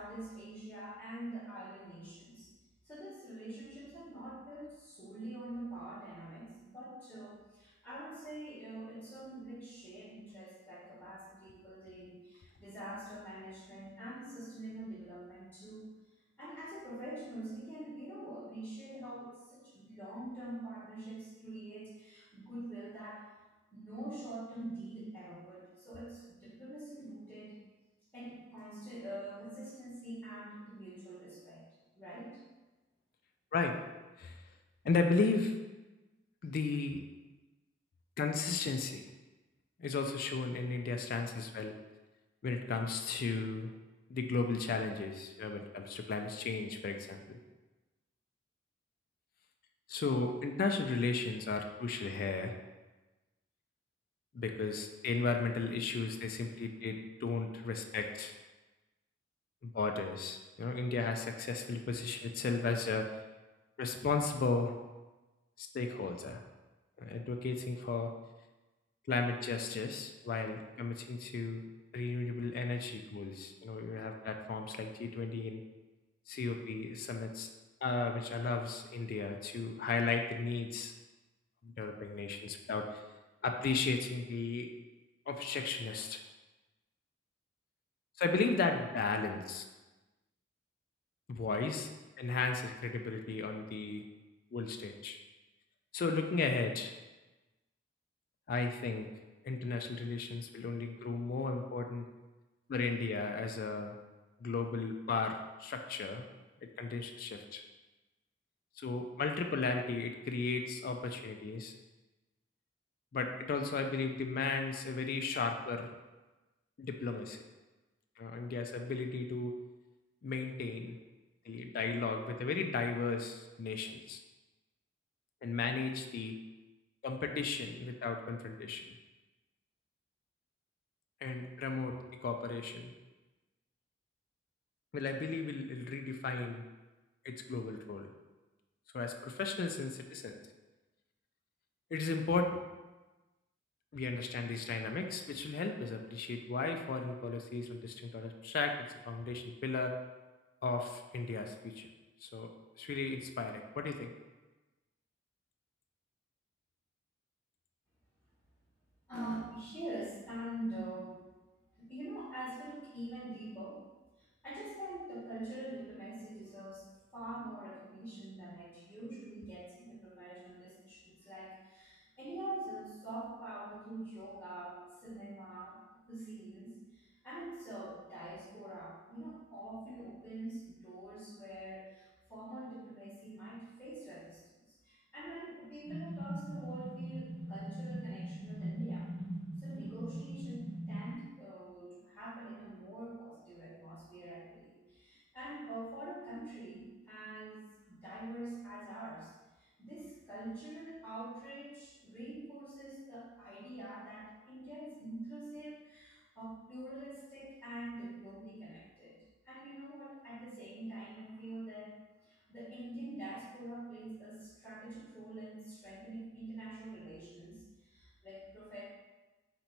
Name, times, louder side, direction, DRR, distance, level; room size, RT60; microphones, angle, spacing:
voice 1, 0.0-2.5 2.8-15.8 16.4-23.3 23.7-27.5 28.1-31.6 31.9-32.4 159.1-161.2 161.8-163.8 164.2-189.1 189.6-209.2 209.4-211.9 212.2-218.8, right 1 dB, 10° left, -10 dB, 1.3 m, -46 dB
voice 2, 34.8-35.6 36.4-37.0 38.2-39.1 39.8-41.7 42.4-43.7 44.1-47.4 49.9-52.5 54.3-58.3 59.6-63.1 63.8-64.7 65.6-66.4 67.0-68.1 69.1-71.6 71.9-75.6 76.3-77.5 77.8-80.9 81.6-83.0 83.4-84.7 85.3-86.2 88.2-89.6 91.3-91.9 92.2-94.0 94.5-95.2 95.9-96.9 98.5-99.1 99.4-102.1 102.7-104.0 104.4-106.2 106.8-107.6 108.8-111.7 113.1-115.9 116.8-117.4 118.2-119.5 120.2-121.0 121.5-124.2 125.4-126.4 127.0-128.8 131.2-132.9 134.9-136.6 137.2-138.1 138.9-140.4 141.9-142.6 143.9-148.7 149.1-149.9 150.6-151.9 152.2-152.5 152.8-154.1, left 4 dB, 55° left, 5 dB, 0.3 m, -35 dB
sound 1, 185.9-191.1, right 1 dB, 30° right, 1.4 m, -41 dB
4.3 x 2.9 x 4.0 m, 1.1 s
head